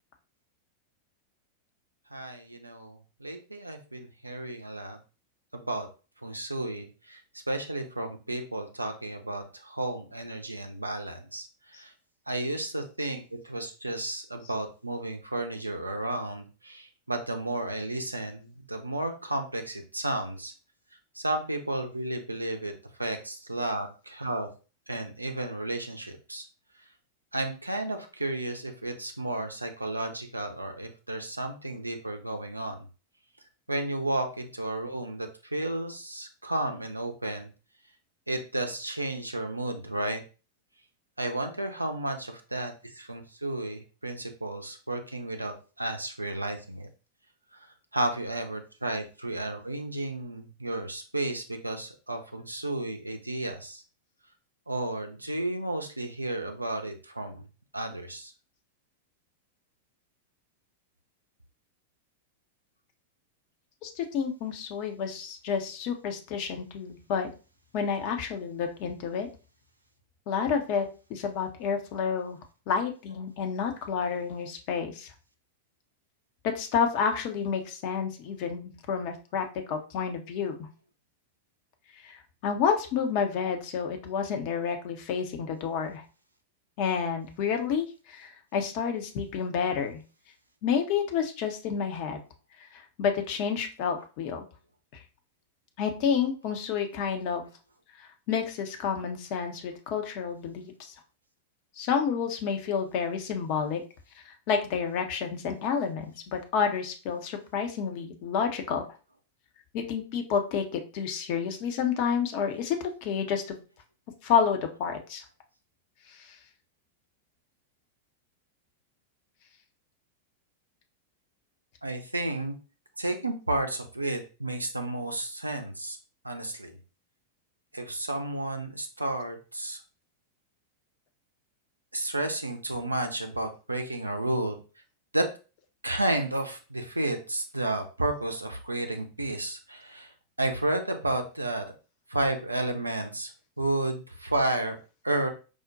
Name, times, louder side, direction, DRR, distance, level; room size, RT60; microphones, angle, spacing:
voice 1, 2.1-5.0 5.5-5.9 6.2-7.2 7.5-11.5 11.8-11.9 12.3-20.5 21.2-22.7 23.0-24.5 24.9-26.4 27.3-32.8 33.7-37.5 38.3-40.2 41.2-46.9 47.9-53.8 54.7-57.4 57.7-58.3 121.8-122.5 123.0-126.0 126.2-126.7 127.7-129.8 131.9-134.6 135.1-135.3 135.8-140.1 140.4-141.6 142.1-143.3 143.6-144.8 145.0-145.3, right 2 dB, 85° right, 5 dB, 0.4 m, -32 dB
voice 2, 63.8-67.3 67.7-69.3 70.3-72.4 72.7-75.1 76.4-80.5 82.0-82.2 82.4-86.0 86.8-90.0 90.6-92.2 92.6-94.5 95.8-97.5 98.0-100.9 101.8-103.8 104.2-108.8 109.7-113.5 114.2-115.2 116.1-116.4, left 6 dB, 45° left, 5 dB, 0.6 m, -30 dB
4.8 x 2.1 x 2.6 m, 0.34 s
figure-of-eight pair, 90°, 0 cm